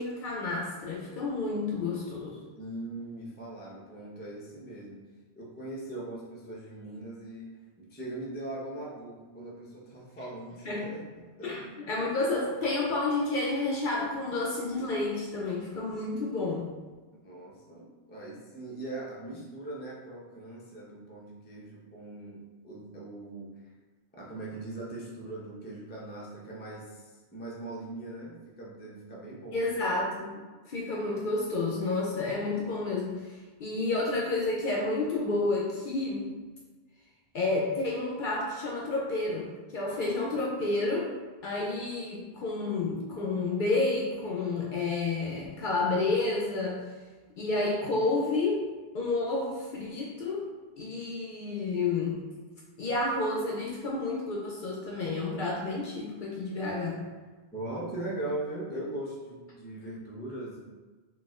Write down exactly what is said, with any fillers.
e canastra, fica muito gostoso. Hum, me falaram, pronto, é esse mesmo. Eu conheci algumas pessoas de Minas e chega, me deu água na boca quando a pessoa tava falando. É muito gostoso. Tem o pão de queijo recheado com doce de leite também, que fica muito bom. Nossa, aí sim. E a, a mistura, né, a crocância do pão de queijo com o, o, a, como é que diz, a textura do queijo canastra, que é mais, mais molinha, né? Fica, deve ficar bem bom. Exato, fica muito gostoso. Nossa, é muito bom mesmo. E outra coisa que é muito boa aqui é tem um prato que chama tropeiro, que é o feijão tropeiro, aí com, com bacon, é, calabresa, e aí couve, um ovo frito e, e arroz ali fica muito gostoso também. É um prato bem típico aqui de B H. Uau, que legal, viu? Eu gosto de, de verduras.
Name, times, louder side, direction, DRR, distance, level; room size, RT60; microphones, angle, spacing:
voice 1, 0.0-2.4 10.6-10.9 11.4-11.6 11.9-16.7 29.5-30.4 30.7-36.3 37.3-41.1 41.4-46.8 47.4-50.5 50.8-52.3 52.8-57.1, left 3 dB, 60° left, -3 dB, 0.6 m, -30 dB
voice 2, 2.6-5.0 5.4-7.5 7.9-11.7 17.2-23.5 24.1-27.0 27.3-29.6 57.5-60.6, right 2 dB, 15° left, -4 dB, 0.4 m, -40 dB
4.0 x 2.3 x 2.4 m, 1.3 s
omnidirectional pair, 1.1 m